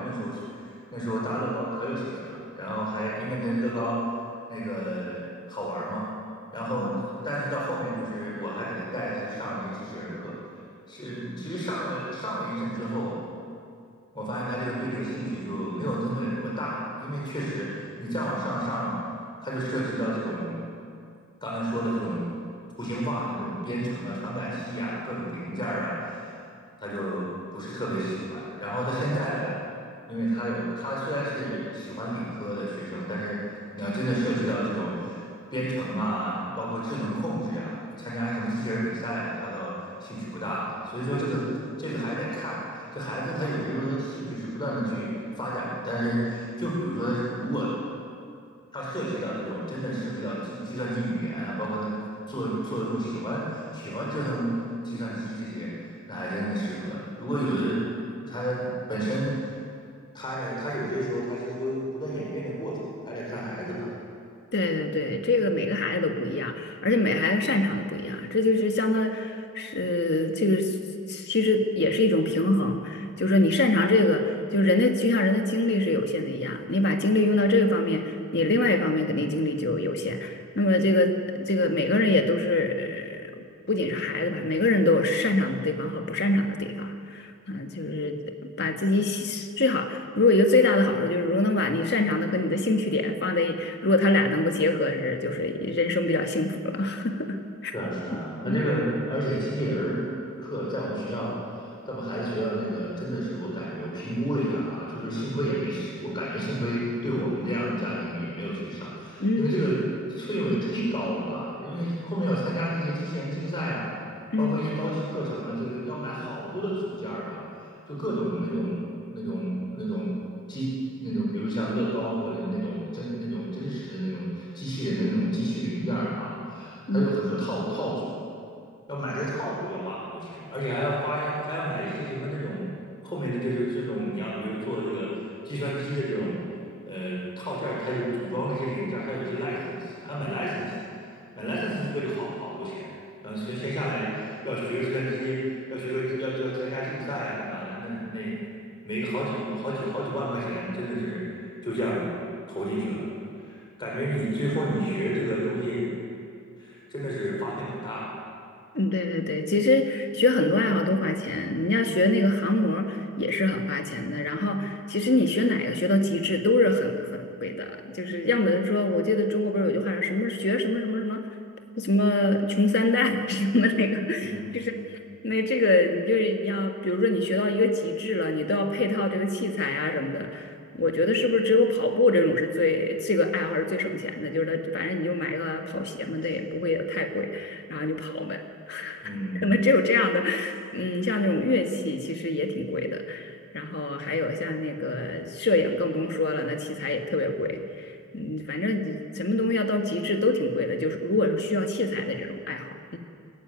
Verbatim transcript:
上学去，那时候打乐高可有兴趣了，然后还因为那乐高那个好玩儿嘛，然后但是到后面就是我还得带他上那个机器人儿课，是其实上了上了一阵之后，我发现他这个对这个兴趣就没有那么那么大，因为确实你再往上上，它就涉及到这种刚才说的这种图形化、这种编程啊、传感器啊、各种零件啊，他就不是特别喜欢。然后他现在，因为他有他虽然是喜欢理科的学生，但是你要真的涉及到这种编程啊，包括智能控制啊，参加什么机器人比赛，他倒兴趣不大。所以说这个这个还得看，这孩子他有时候兴趣是不断的去发展，但是就比如说如果他涉及到这种真的涉及到计算机语言啊，包括做做做喜欢喜欢这种计算机这些，那还真的是的。如果有的他本身他他有些时候他是一个不断演变的过程，还得看孩子的。对对对，这个每个孩子都不一样，而且每个孩子擅长的不一样，这就是相当是这个其实也是一种平衡，就是说你擅长这个，就人的就像人的精力是有限的一样，你把精力用到这个方面，你另外一方面肯定精力就有限。那么这个这个每个人也都是，不仅是孩子吧，每个人都有擅长的地方和不擅长的地方，嗯，就是把自己最好，如果一个最大的好处就是，如果能把你擅长的和你的兴趣点放在，如果他俩能够结合，是就是人生比较幸福了。是啊是啊，那这个而且机器人课在我们学校，在我们孩子学校这个真的是我感觉评估了一下啊，就是幸亏也没，我感觉幸亏对我们这样的家庭也没有去上，因为这个费用也忒高了吧，因为后面要参加这些机器人竞赛啊，包括一些高级课程啊，这个要买好多的组件啊，就各种那种那种那种机那种，比如像乐高或者那种真那种真实的那种机器人的那种机器零件啊，它有很多套套组，要买这套组的话，而且还要花还要买一些什么那种后面的这个这种你要比如做这个计算机的这种呃套件，它有组装那些零件，还有一些 license， 还要买 license， 买 license 会好好多钱，然后学学下来要学计算机，要学要要参加竞赛啊，那那每个好几好几好几万块钱，真的是就这样投进去了，感觉你最后你学这个东西真的是花费很大。嗯，对对对，其实学很多爱好都花钱，你要学那个航模也是很花钱的。然后其实你学哪个学到极致都是很很贵的，就是要么说，我记得中国不是有句话说什么学什么什么什么什么穷三代什么那个，就是那这个你就是要，比如说你学到一个极致了，你都要配套这个器材啊什么的。我觉得是不是只有跑步这种是最这个爱好是最省钱的，就是反正你就买个跑鞋嘛，这也不会太贵，然后就跑呗。可能只有这样的，嗯，像这种乐器其实也挺贵的，然后还有像那个摄影更不用说了，那器材也特别贵。嗯，反正什么东西要到极致都挺贵的，就是如果是需要器材的这种爱好。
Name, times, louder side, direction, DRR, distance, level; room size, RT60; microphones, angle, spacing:
voice 1, 0.0-4.0 4.5-5.2 5.5-6.0 6.5-10.4 10.9-13.1 14.1-19.0 19.4-20.6 21.4-22.3 22.8-26.4 26.8-27.3 27.5-29.6 30.1-35.3 35.5-41.4 41.8-45.1 45.4-47.7 48.7-52.0 52.3-54.5 54.8-57.8 58.2-59.5 60.1-63.9 97.7-100.1 100.4-101.3 101.6-109.8 110.1-113.9 114.4-118.8 119.1-120.1 120.5-120.7 121.0-128.2 128.9-132.6 133.0-136.4 136.9-141.1 141.4-142.9 143.2-148.4 148.9-152.1 152.5-153.1 153.4-155.9 156.6-158.1 174.2-174.8 189.0-189.5, right 1 dB, 25° left, -4 dB, 5.3 m, -30 dB
voice 2, 64.5-70.7 71.1-88.2 88.6-97.7 98.4-98.6 109.2-109.6 114.3-114.7 126.9-127.1 158.7-171.2 171.8-175.0 175.2-189.0 189.4-203.0, left 2 dB, 55° left, 5 dB, 1.8 m, -25 dB
22.5 x 15.0 x 9.4 m, 2.3 s
head